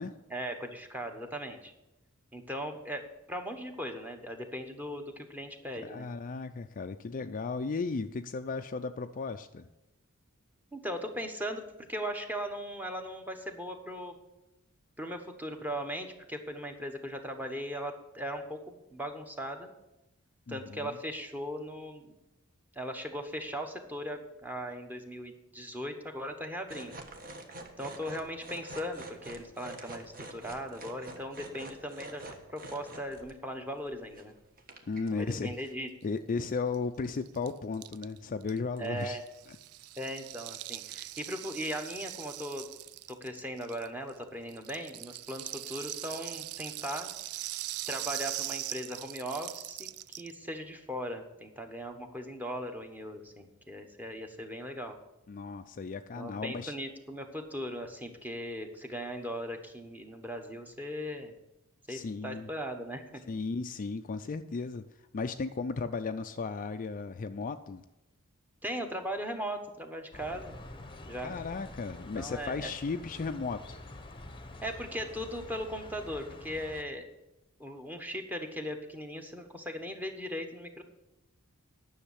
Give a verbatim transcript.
É, codificado, exatamente. Então, é para um monte de coisa, né? Depende do, do que o cliente pede, né? Caraca, cara, que legal. E aí, o que que você vai achar da proposta? Então, eu tô pensando porque eu acho que ela não, ela não vai ser boa pro, pro meu futuro, provavelmente, porque foi numa empresa que eu já trabalhei e ela era um pouco bagunçada, tanto que ela Uhum. fechou no, ela chegou a fechar o setor a- a- em dois mil e dezoito, agora está reabrindo. Então, eu estou realmente pensando, porque eles falaram que está mais estruturado agora, então depende também da proposta, eles não me falaram de valores ainda, né? Hum, Vai esse, depender disso. e- esse é o principal ponto, né? Saber os valores. É, então, assim. E, pro- e a minha, como eu tô, tô crescendo agora nela, tô aprendendo bem, meus planos futuros são tentar trabalhar para uma empresa home office que seja de fora, tentar ganhar alguma coisa em dólar ou em euro, assim, que esse ia ser bem legal. Nossa, aí é Então, eu canal, penso mas nisso pro meu futuro, assim, porque se ganhar em dólar aqui no Brasil, você, você está sim, estourado, né? sim, sim, com certeza. Mas tem como trabalhar na sua área remoto? Tem, eu trabalho remoto, trabalho de casa já. Caraca, mas Então, você faz é, chips remoto. é porque é tudo pelo computador, porque é- o- um chip ali que ele é pequenininho, você não consegue nem ver direito no microscópio.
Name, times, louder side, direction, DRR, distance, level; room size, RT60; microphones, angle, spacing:
voice 1, 0.3-1.7 2.3-3.0 3.3-6.1 10.7-14.1 15.0-19.7 20.5-22.1 22.7-27.0 27.8-32.2 32.5-34.3 35.1-35.9 38.8-39.2 40.0-42.6 43.1-47.1 47.9-55.0 56.2-61.3 61.9-63.0 68.6-70.6 71.1-71.4 72.2-72.7 74.6-77.0 77.6-80.8, equal, 10° right, 5 dB, 1.2 m, -38 dB
voice 2, 5.8-9.7 20.5-21.0 34.9-35.5 36.0-39.2 55.3-56.7 61.9-62.5 63.3-64.9 65.1-67.8 71.2-73.8, left 4 dB, 40° left, 8 dB, 0.4 m, -35 dB
sound 1, 26.7-33.4 33.8-34.3 34.6-35.1 35.7-35.8, right 1 dB, 40° right, 1.3 m, -47 dB
Rattle (instrument), 36.5-36.6 36.7-36.8 37.0-44.2 44.5-50.3, right 16 dB, 75° right, 0.3 m, -41 dB
sound 2, 70.1-76.8, left 2 dB, 25° left, 0.9 m, -47 dB
10.0 x 6.5 x 8.4 m, 0.94 s
head